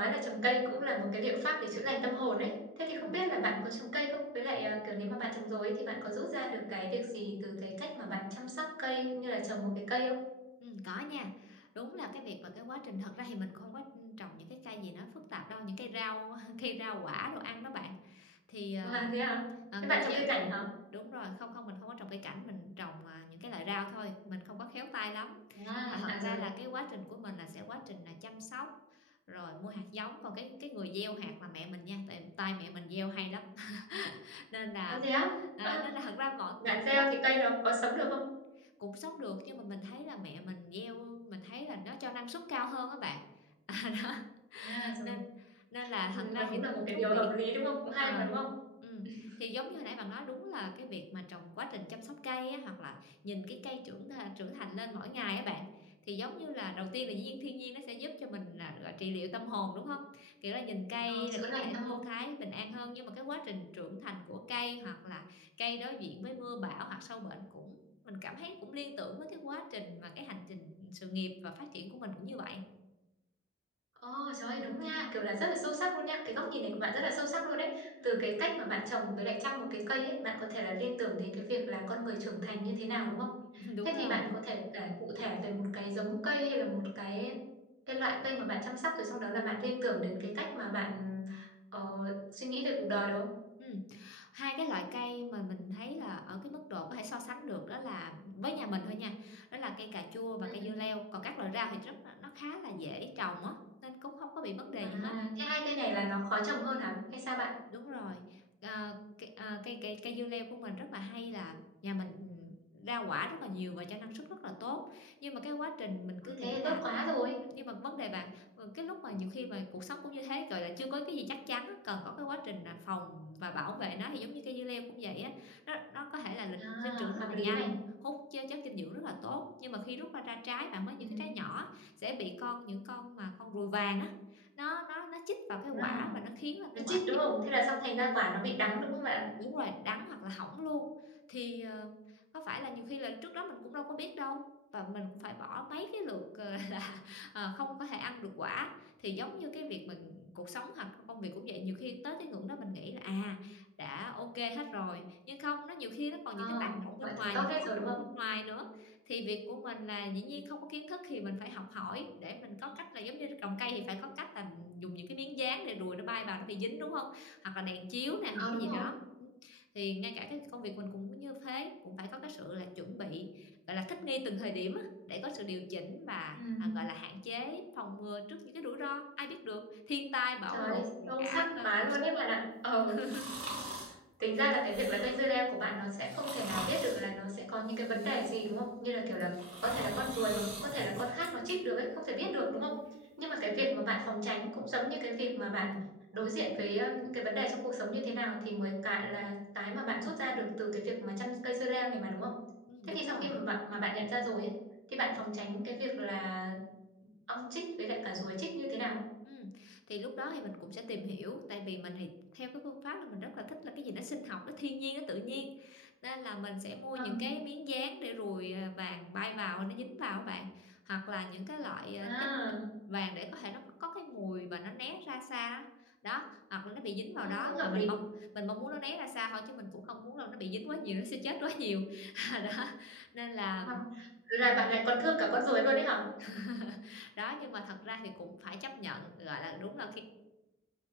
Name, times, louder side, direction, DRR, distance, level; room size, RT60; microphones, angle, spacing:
voice 1, 0.0-10.2 18.8-19.4 19.8-20.7 25.6-26.5 34.9-35.3 35.6-35.8 36.6-38.2 44.6-45.2 46.1-48.5 49.0-49.2 61.1-61.9 74.0-87.4 87.9-93.3 100.4-100.8 104.8-107.5 116.2-117.3 126.6-127.7 131.0-131.3 135.7-136.1 136.7-139.3 156.4-158.0 168.3-168.9 176.4-176.8 180.5-183.0 184.2-189.3 189.6-192.8 193.2-195.8 196.1-202.3 202.9-204.5 204.9-206.6 207.3-209.0 217.0-217.2 222.0-222.7 227.2-227.8 233.6-233.9 234.3-236.1, right 1 dB, 90° right, -1 dB, 0.9 m, -35 dB
voice 2, 2.9-3.6 10.6-19.2 19.7-20.2 20.9-28.7 29.3-35.0 35.6-37.0 38.8-43.2 43.7-44.2 44.5-47.3 48.0-48.3 48.8-67.8 68.0-72.6 78.0-78.2 83.6-84.4 93.6-105.1 107.7-111.6 111.8-116.8 117.5-127.7 128.0-137.2 139.4-140.9 141.3-142.0 142.3-144.4 144.7-157.5 158.0-181.7 182.2-182.3 182.9-183.2 189.0-189.4 189.7-189.8 192.3-192.4 202.7-203.4 209.3-222.1 222.9-225.7 226.0-228.0 228.3-233.8 234.4-234.7 236.2-240.0, left 4 dB, 80° left, 8 dB, 0.4 m, -41 dB
sound 1, 183.0-184.0 184.5-185.3 186.0-187.1 187.7-188.6 189.1-191.6 192.0-192.1, right 1 dB, 35° right, 0.8 m, -43 dB
4.7 x 2.3 x 2.8 m, 0.96 s
head